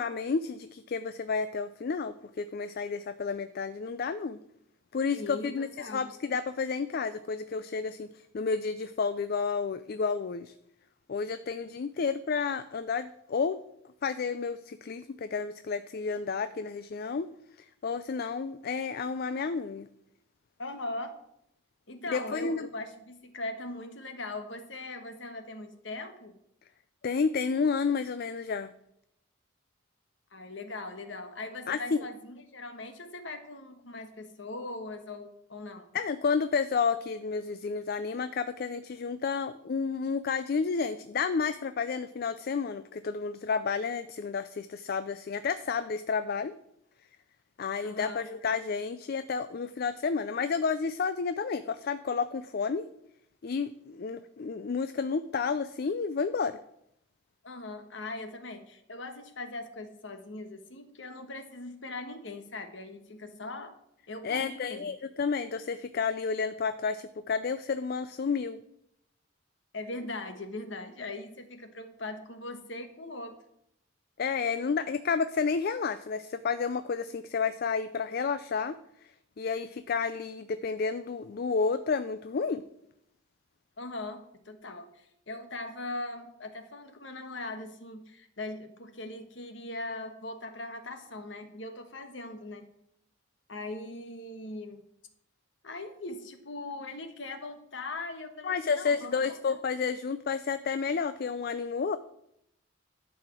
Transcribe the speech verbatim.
a mente de que, que você vai até o final, porque começar e deixar pela metade não dá, não. Por isso Sim, que eu fico nesses não. hobbies que dá pra fazer em casa, coisa que eu chego assim, no meu dia de folga igual, igual hoje. Hoje eu tenho o dia inteiro pra andar, ou fazer meu ciclismo, pegar minha bicicleta e andar aqui na região, ou se não, é arrumar minha unha. Aham. Então, Depois, eu, eu acho bicicleta muito legal. Você, você anda tem muito tempo? Tem, tem um ano mais ou menos já. Ai, legal, legal. Aí você vai Assim, sozinha, geralmente, ou você vai com, com mais pessoas, ou, ou não? é, quando o pessoal aqui, meus vizinhos, anima, acaba que a gente junta um, um bocadinho de gente. Dá mais pra fazer no final de semana, porque todo mundo trabalha, né, de segunda a sexta, sábado, assim, até sábado eles trabalham. Aí dá pra Aham. juntar gente até no final de semana. Mas eu gosto de ir sozinha também, sabe? Coloco um fone e m- música no talo, assim, e vou embora. Aham. Ah, eu também. Eu gosto de fazer as coisas sozinhas assim, porque eu não preciso esperar ninguém, sabe? Aí fica só eu É, comigo tem mesmo. isso também. Então você ficar ali olhando pra trás, tipo, cadê o ser humano? Sumiu. É verdade, é verdade. Aí você fica preocupado com você e com o outro. É, não dá, e acaba que você nem relaxa, né? Se você fazer uma coisa assim que você vai sair pra relaxar e aí ficar ali dependendo do, do outro é muito ruim. Aham, é total. Eu tava até falando com meu namorado, assim, da- porque ele queria voltar pra natação, né? E eu tô fazendo, né? Aí. Aí isso, tipo, ele quer voltar e eu falei Mas assim, se não, vocês vamos dois for voltar. fazer junto, vai ser até melhor, que um animou.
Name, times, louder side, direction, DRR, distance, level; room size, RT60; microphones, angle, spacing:
voice 1, 0.0-4.4 4.9-8.1 8.3-10.5 11.1-13.6 14.0-17.3 17.8-19.9 22.1-22.7 27.0-28.7 31.7-32.0 35.9-46.5 47.6-52.9 53.4-56.6 64.2-68.6 74.2-78.8 79.4-82.6 98.4-102.0, left 5 dB, 50° left, 12 dB, 0.4 m, -31 dB
voice 2, 5.1-6.1 20.6-21.1 21.9-26.4 30.3-35.8 47.8-48.3 57.4-63.7 64.1-64.9 69.7-73.3 83.8-92.6 93.5-94.8 95.6-99.6, left 2 dB, 65° left, 7 dB, 1.3 m, -40 dB
12.0 x 4.9 x 7.5 m, 0.77 s
head